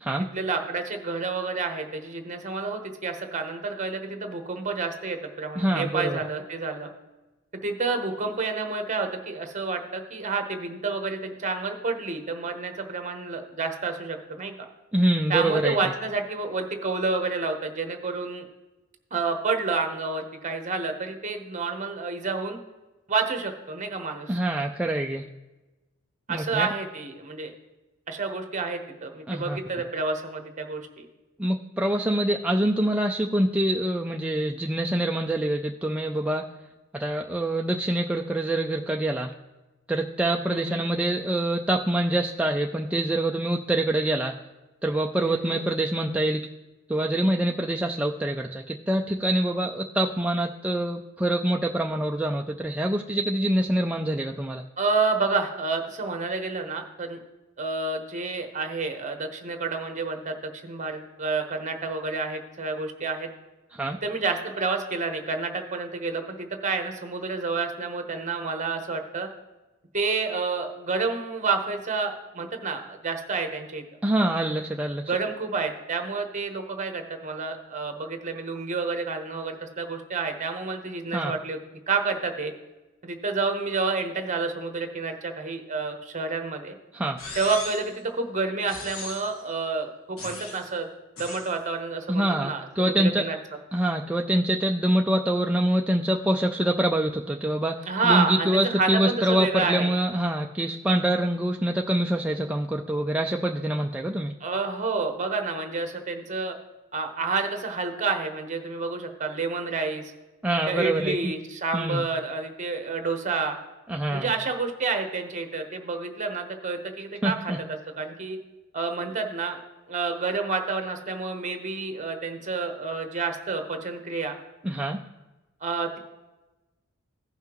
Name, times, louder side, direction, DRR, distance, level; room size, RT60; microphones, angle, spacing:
voice 1, 0.3-6.9 7.5-14.5 15.3-18.4 19.1-22.6 23.1-24.4 26.3-27.5 28.1-31.0 40.4-40.8 45.2-45.6 54.8-57.2 57.6-60.4 60.6-63.3 64.0-69.3 69.9-73.8 75.0-81.6 81.9-82.5 83.0-86.8 87.4-90.9 91.2-93.4 97.9-99.9 104.4-106.5 106.9-110.0 110.7-113.6 114.1-117.5 118.0-118.4 118.7-119.6 119.9-124.3 125.6-126.0, right 4 dB, 35° right, 5 dB, 1.0 m, -29 dB
voice 2, 5.6-6.2 14.9-15.9 24.3-25.3 26.3-26.7 29.3-29.6 31.4-36.5 36.9-39.3 39.9-44.4 44.8-46.5 46.9-54.6 63.7-64.0 74.0-75.1 81.1-81.3 86.9-87.2 92.1-93.3 93.7-104.3 110.4-111.3 111.7-112.0 113.9-114.3 117.2-117.6 124.6-125.0, right 1 dB, 5° right, 1 dB, 0.3 m, -25 dB
sound 1, 87.2-88.0 88.7-89.4 90.2-90.7 91.2-91.5, left 3 dB, 80° left, 1.4 m, -38 dB
16.0 x 5.7 x 3.0 m, 1.1 s
head